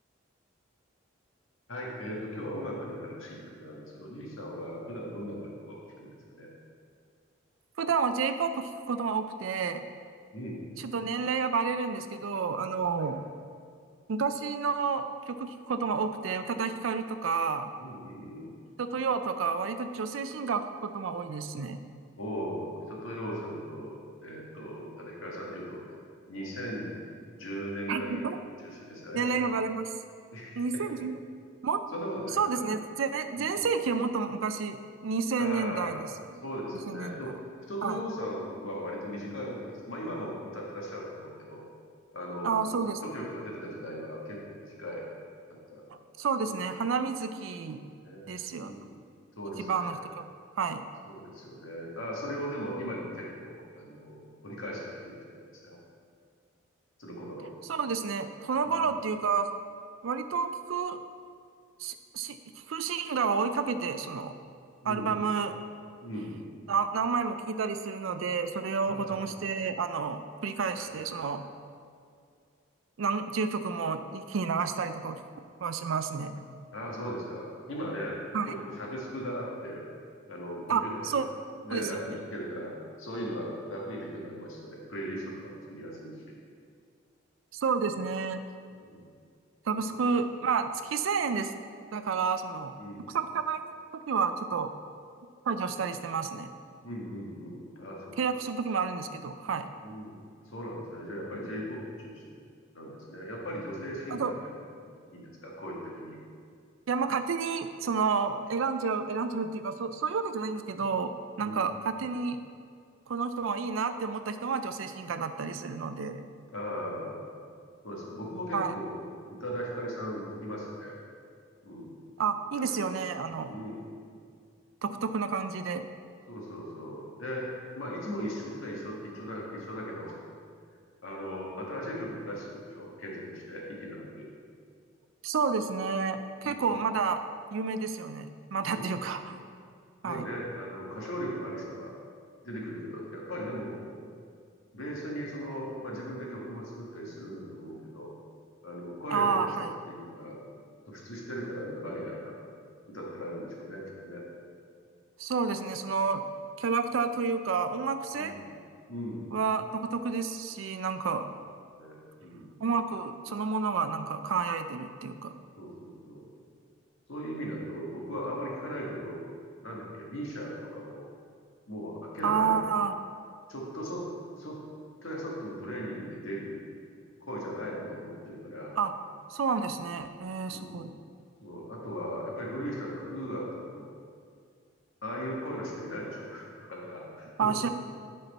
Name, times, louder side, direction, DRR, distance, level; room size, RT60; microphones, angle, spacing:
voice 1, 1.7-6.5 10.3-10.7 13.0-13.1 17.8-18.5 22.2-23.9 24.2-25.8 26.3-26.9 27.3-28.2 28.6-29.3 30.3-30.6 31.9-32.7 33.3-33.6 35.4-36.1 36.4-37.3 37.7-41.6 42.1-42.6 43.0-45.0 45.7-45.8 46.4-46.8 48.0-48.3 48.6-48.9 49.4-50.0 51.0-55.8 57.0-57.5 58.6-58.9 64.8-65.1 66.0-66.3 68.9-69.3 70.8-71.2 76.7-79.8 80.3-81.2 81.6-82.7 83.0-86.3 88.7-89.0 92.8-93.1 96.8-98.2 99.8-100.2 100.4-102.4 102.7-106.2 111.4-111.7 116.5-117.2 117.8-119.0 119.3-120.9 121.6-121.9 122.6-122.9 123.5-123.9 126.3-130.1 131.0-134.3 136.4-136.7 138.7-139.3 140.0-141.9 142.4-143.8 144.7-148.1 148.6-150.4 150.9-152.3 152.9-154.2 158.1-158.5 158.9-159.3 161.8-162.5 165.6-166.2 167.1-169.2 169.6-171.1 171.7-172.7 173.5-174.1 174.4-174.6 175.0-176.6 177.3-178.8 180.5-181.0 181.4-183.9 185.0-187.5, equal, 80° left, -3 dB, 1.5 m, -38 dB
voice 2, 7.8-9.8 10.8-13.2 14.1-17.7 18.8-21.8 27.9-28.4 29.1-29.9 30.6-31.2 31.6-31.8 32.4-36.0 36.9-37.2 37.8-38.0 42.4-43.0 46.2-47.8 48.3-48.8 49.6-50.3 50.6-50.8 57.7-59.5 60.0-61.0 61.8-62.4 62.7-64.3 64.8-65.5 66.7-71.4 73.0-75.2 75.6-76.5 78.3-78.5 80.7-81.3 81.7-82.0 87.5-88.4 89.7-91.5 91.9-92.7 93.1-93.7 93.9-94.7 95.5-96.5 98.2-99.7 104.1-104.3 106.9-111.1 111.4-112.4 113.1-116.2 118.5-118.7 122.2-123.6 124.8-125.9 135.2-137.2 137.5-139.4 140.0-140.3 149.1-149.7 155.2-156.2 156.6-158.3 159.3-161.3 162.6-165.3 172.2-172.9 178.8-178.9 179.3-180.9 187.4-187.7, right 5 dB, 80° right, 10 dB, 0.4 m, -30 dB
9.9 x 4.4 x 4.1 m, 2.2 s
head